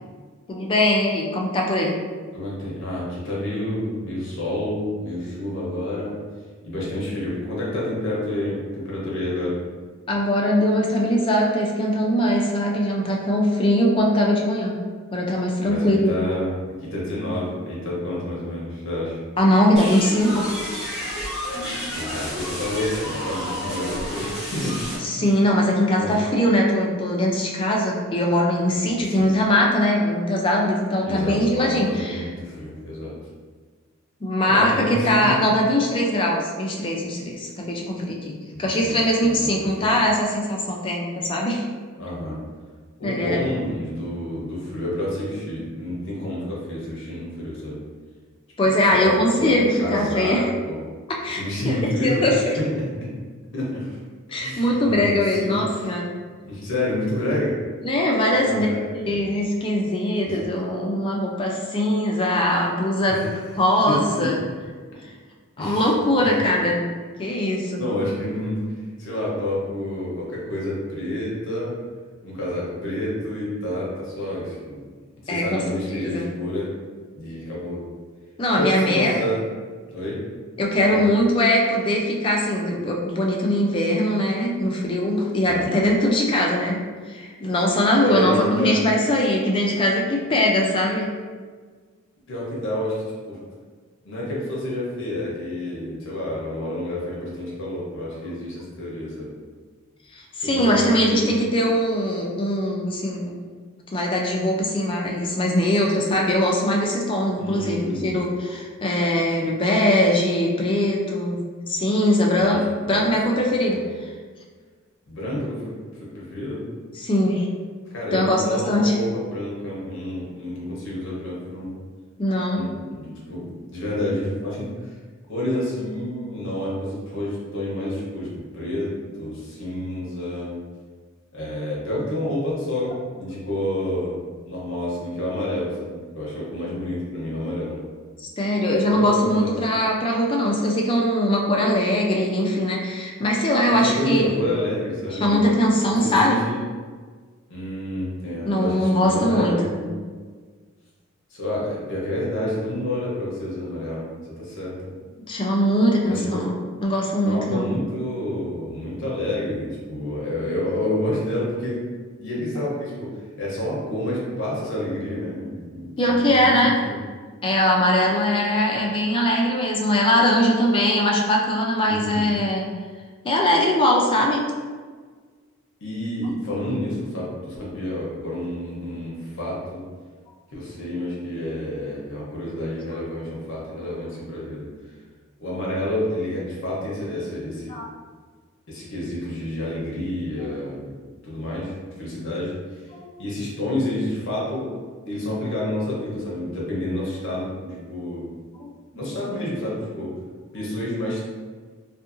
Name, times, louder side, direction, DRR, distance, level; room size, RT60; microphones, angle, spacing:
voice 1, 0.5-2.0 10.1-14.7 15.1-16.2 19.4-20.5 25.0-32.3 34.2-41.6 43.0-43.4 48.6-50.5 51.2-51.4 51.7-52.5 54.3-56.1 57.8-64.4 65.6-66.8 67.2-67.8 75.3-75.6 75.9-76.3 78.4-79.1 80.6-86.8 87.1-91.1 100.1-103.4 103.9-111.4 111.7-114.1 117.0-117.5 118.1-119.0 122.2-122.6 138.2-144.4 145.1-146.4 148.4-149.7 155.3-156.5 156.8-157.7 166.0-166.8 167.4-172.7 173.2-174.4 187.7-187.9 190.4-190.6 193.0-193.1 198.6-198.7, left 1 dB, 25° left, -1 dB, 0.3 m, -21 dB
voice 2, 2.3-6.2 6.6-9.6 15.6-16.6 16.9-19.2 21.6-24.8 25.1-25.2 26.0-26.1 28.7-28.8 29.0-29.3 31.0-33.1 34.4-35.4 38.5-39.5 39.8-40.0 42.0-42.4 43.0-47.8 49.0-50.8 51.3-52.2 52.8-52.9 53.5-54.0 54.4-55.9 56.4-57.6 58.3-59.2 60.2-60.4 63.1-63.3 63.9-64.0 65.6-65.9 66.2-66.3 67.8-68.6 69.0-71.7 72.2-74.8 75.2-76.7 77.2-77.8 78.5-79.4 79.9-80.2 80.9-81.1 85.4-85.8 88.0-88.8 92.3-93.4 94.0-99.3 100.4-101.4 107.4-108.2 112.3-113.0 113.7-113.9 115.1-115.7 116.0-116.6 117.9-121.8 122.5-125.0 125.3-128.9 129.2-130.6 131.3-134.1 134.5-137.8 138.9-139.6 143.7-145.5 145.9-146.6 147.5-150.0 151.3-154.9 156.0-156.5 157.2-161.8 162.2-167.0 171.9-172.3 175.8-179.8 180.5-184.7 185.4-187.7 188.7-191.0 191.2-192.9 193.2-194.7 195.1-198.2 199.0-200.1 200.5-201.3, left 1 dB, 60° left, -5 dB, 0.7 m, -29 dB
sound 1, 19.8-25.0, equal, ahead, 0.9 m, -30 dB
2.7 x 2.5 x 2.5 m, 1.5 s
head